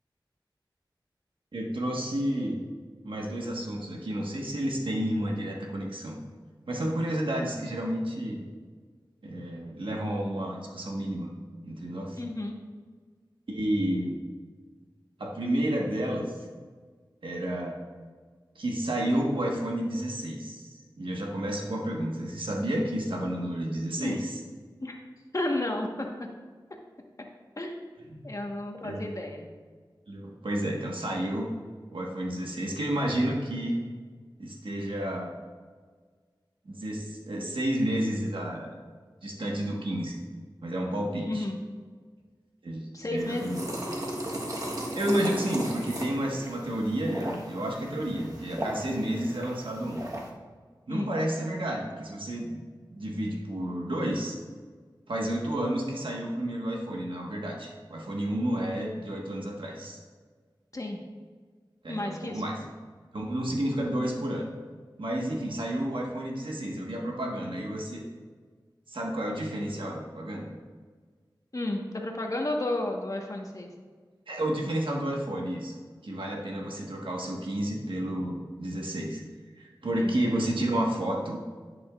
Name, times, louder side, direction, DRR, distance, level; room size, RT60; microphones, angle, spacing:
voice 1, 1.5-2.6 3.0-6.2 6.7-8.4 9.2-11.3 11.6-12.2 13.5-14.2 15.2-16.3 17.2-17.8 18.5-20.7 21.0-24.4 28.1-28.3 28.8-29.1 30.1-31.5 31.9-33.8 34.4-35.3 36.6-38.7 39.2-40.2 40.6-41.4 42.6-43.7 44.9-50.0 50.9-52.6 52.9-54.4 55.1-60.0 61.8-62.7 63.1-64.5 65.0-68.0 68.9-70.6 74.3-75.7 76.0-79.2 79.6-81.4, right 1 dB, 90° right, -1 dB, 1.3 m, -31 dB
voice 2, 12.2-12.6 24.0-24.2 24.8-25.0 25.3-26.1 27.6-27.9 28.2-29.5 30.8-31.0 41.2-41.6 42.9-43.5 50.9-51.1 60.7-61.0 61.9-62.4 71.5-73.7 79.9-80.2, left 1 dB, 40° left, 1 dB, 1.2 m, -32 dB
sound 1, 43.2-50.3, right 1 dB, 45° right, 1.2 m, -36 dB
10.5 x 8.6 x 2.4 m, 1.5 s
wide cardioid pair, 65°, 8 cm